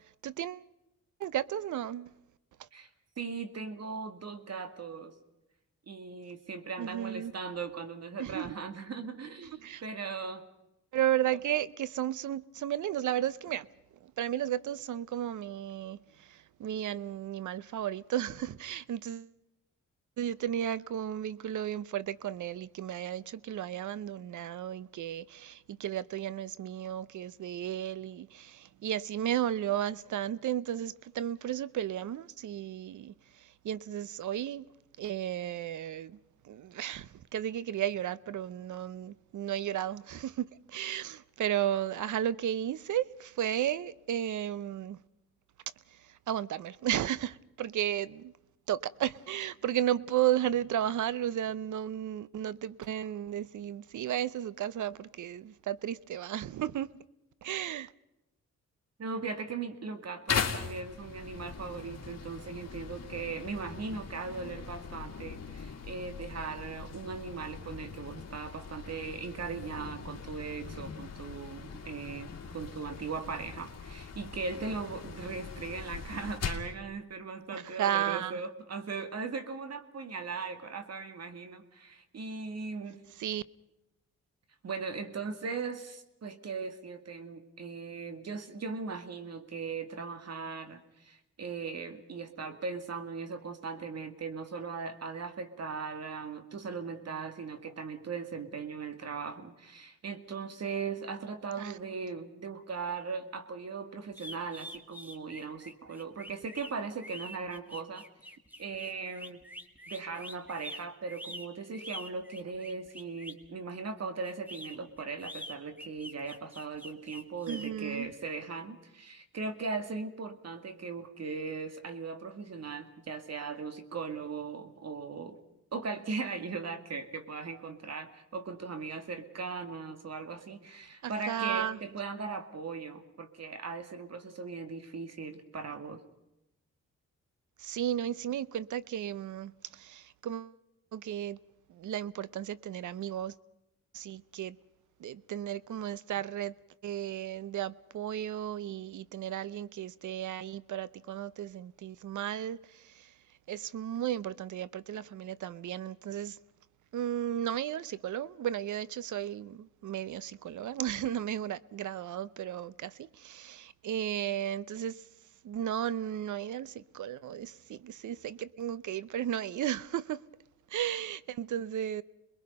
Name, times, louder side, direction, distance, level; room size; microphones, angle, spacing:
voice 1, 0.2-0.6 1.2-2.1 6.8-7.3 8.2-8.5 9.6-9.8 10.9-13.7 14.0-19.3 20.2-34.7 35.0-36.2 36.4-45.0 46.1-48.3 48.7-56.9 57.4-57.9 77.5-78.4 83.2-83.4 101.6-101.7 117.5-118.1 131.0-131.8 137.6-140.5 140.9-141.4 141.7-143.3 143.9-144.6 145.0-146.5 146.8-153.1 153.5-156.4 156.9-165.0 165.4-170.2 170.7-172.0, right 11 dB, 75° right, 0.7 m, -34 dB
voice 2, 3.2-5.1 5.9-10.5 59.0-83.0 84.6-108.0 108.6-109.4 109.9-125.4 125.7-136.0, right 4 dB, 55° right, 2.2 m, -39 dB
sound 1, 60.3-76.8, left 6 dB, 55° left, 2.4 m, -40 dB
sound 2, 104.1-113.5 114.2-117.7, equal, 5° right, 2.1 m, -45 dB
27.5 x 21.5 x 5.3 m
cardioid pair, 80°, 30 cm